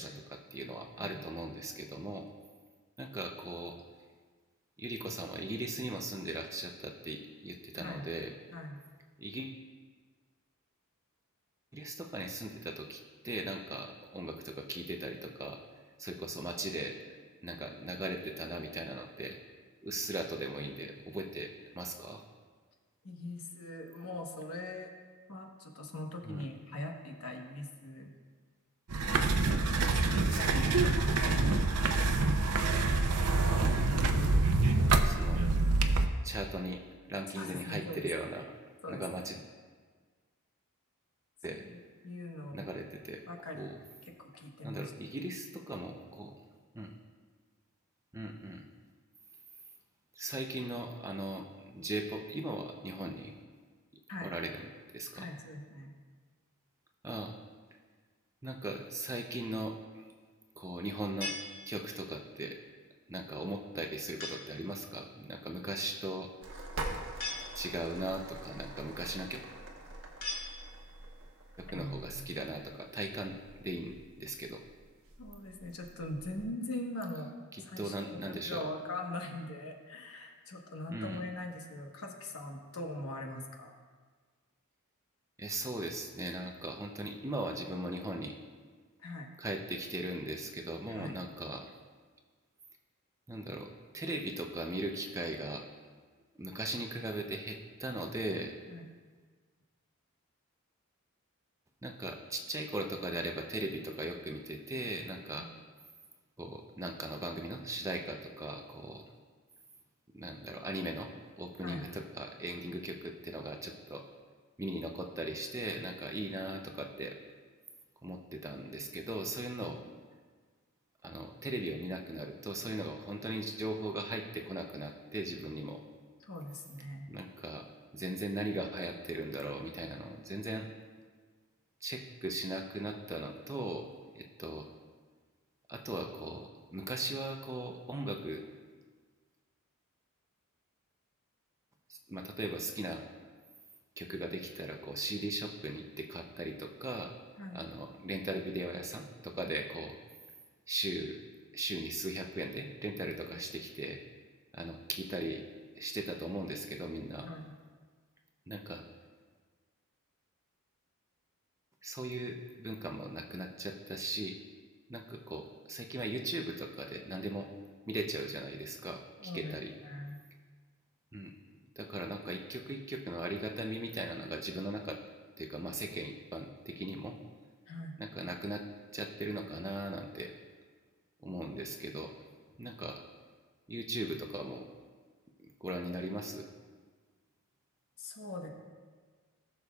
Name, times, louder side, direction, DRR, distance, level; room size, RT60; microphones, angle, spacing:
voice 1, 0.0-2.3 3.0-3.8 4.8-8.3 9.2-9.6 11.7-15.6 16.0-17.0 17.4-19.4 19.8-22.2 26.2-26.5 29.1-29.6 33.4-33.9 35.0-35.6 36.2-38.5 38.9-39.4 41.4-41.6 42.5-43.2 43.6-43.8 44.6-46.3 46.7-46.9 48.1-48.7 50.2-53.3 54.2-54.6 54.9-55.3 57.0-57.4 58.4-60.1 60.6-61.3 61.7-62.6 63.1-66.3 67.5-69.4 71.6-74.6 77.5-78.6 80.9-81.2 85.4-88.4 89.4-91.7 93.3-95.7 96.4-98.5 101.8-105.5 106.4-109.0 110.1-114.0 114.6-117.2 118.0-119.8 121.0-125.8 127.1-127.7 127.9-130.7 131.8-133.9 134.1-134.7 135.7-138.4 141.9-143.0 144.0-147.1 147.5-150.0 150.7-151.2 151.5-154.0 154.5-155.4 155.8-157.3 158.5-158.8 161.8-164.4 164.9-167.5 167.9-169.7 171.1-175.0 175.4-177.2 178.0-178.7 178.9-180.3 181.2-182.1 182.6-183.0 183.7-184.6 185.4-186.5, right 1 dB, 15° right, 3 dB, 0.6 m, -39 dB
voice 2, 7.7-8.1 8.5-8.8 23.0-24.9 25.3-28.1 29.6-31.6 31.9-32.5 32.9-34.1 37.3-38.1 38.8-39.2 41.5-42.6 43.3-43.7 44.3-44.9 54.1-54.3 55.1-55.9 71.7-72.1 75.2-77.3 77.6-83.7 89.0-89.3 90.9-91.2 98.7-98.9 105.4-105.5 111.6-111.9 119.6-119.7 126.2-127.0 147.4-147.6 153.3-153.4 157.2-157.5 169.2-169.6 169.8-170.2 177.7-177.9 188.0-188.5, left 1 dB, 70° left, 2 dB, 1.2 m, -42 dB
sound 1, 28.9-36.1, right 3 dB, 90° right, 0.6 m, -27 dB
sound 2, 61.2-62.1 64.2-64.7 67.2-68.0 70.2-71.1, left 2 dB, 45° left, 1.8 m, -41 dB
sound 3, 66.4-76.5, right 2 dB, 60° right, 1.2 m, -45 dB
18.5 x 6.7 x 2.4 m, 1.5 s
head